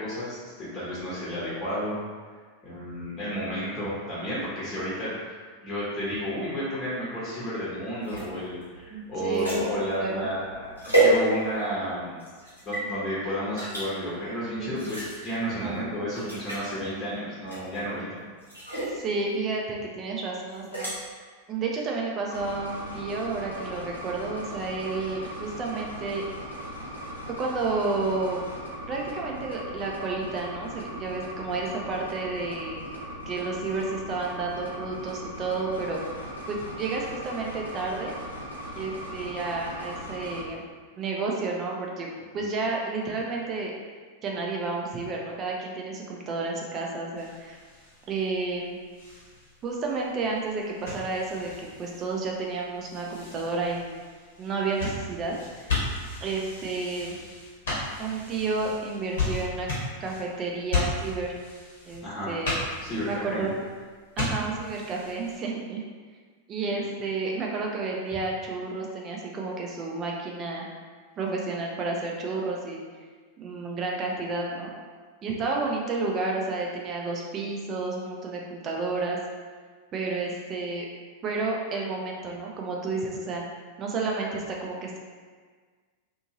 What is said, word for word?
cosas, este, tal vez no es el adecuado, em, el momento también, porque si ahorita yo te digo: "Uy, voy a poner el mejor ciber del mundo", o el Sí, o o la claro. la quiero una don donde podamos jugar videojuegos bien chido, pues ya no es el momento, eso funcionó hace veinte años, no, ya no ahorita. Sí, fíjate que tienes razón, o sea, de hecho, también le pasó a un tío, ahora que lo recuerdo, o sea, él justamente fue cuando prácticamente la la colita, ¿no? Se ya ves como esa parte de que los cibers sí estaban dando frutos y todo, pero, pues, llegas justamente tarde, este, a a ese negocio, ¿no? Porque, pues, ya literalmente ya nadie va a un ciber, ¿no? Cada quien tiene su computadora en su casa, o sea, eh justamente antes de que pasara eso, de que, pues, todos ya teníamos una computadora y no había necesidad, este, un tío invirtió en una cafetería ciber, este, Ajá, me acuerdo cibercafé. ajá, un cibercafé, sí. Y, este, me acuerdo que vendía churros, tenía así como que su máquina profesional para hacer churros y, mm, gran cantidad, ¿no? Y estaba bonito el lugar, o sea, tenía dos pisos, un montón de computadoras. Pero, este, pero el momento, ¿no? Como tú dices, o sea, no solamente está como que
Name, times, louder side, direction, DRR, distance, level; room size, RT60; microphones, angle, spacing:
voice 1, 0.0-2.0 2.6-5.4 5.6-12.2 12.6-18.2 62.0-62.3 62.8-63.5 66.7-66.8, equal, 25° left, -9 dB, 1.0 m, -32 dB
sound 1, 8.0-11.8 12.2-12.8 13.6-13.9 14.7-15.3 15.7-15.8 16.1-16.7 17.5-17.9 18.4-19.0 20.5-20.9, right 2 dB, 90° left, 1.3 m, -28 dB
voice 2, 8.9-10.3 14.5-14.9 15.5-15.8 18.9-20.9 21.5-26.2 27.4-28.4 28.9-32.8 33.3-36.0 36.5-38.1 38.8-40.6 41.0-42.1 42.3-43.7 44.2-47.6 48.1-48.8 49.6-53.9 54.4-55.4 55.7-55.8 56.2-57.2 58.0-59.7 60.0-61.3 61.9-62.5 63.0-63.5 64.2-65.8 66.5-70.7 71.2-72.8 73.4-74.7 75.2-79.2 79.9-80.9 81.2-83.4 83.8-85.0, right 3 dB, 30° right, -1 dB, 0.5 m, -31 dB
sound 2, 22.3-40.4, equal, 85° right, 0.6 m, -39 dB
sound 3, 47.1-65.3, left 3 dB, 60° left, 1.0 m, -36 dB
2.7 x 2.5 x 2.8 m, 1.5 s
figure-of-eight pair, 90°, 0 cm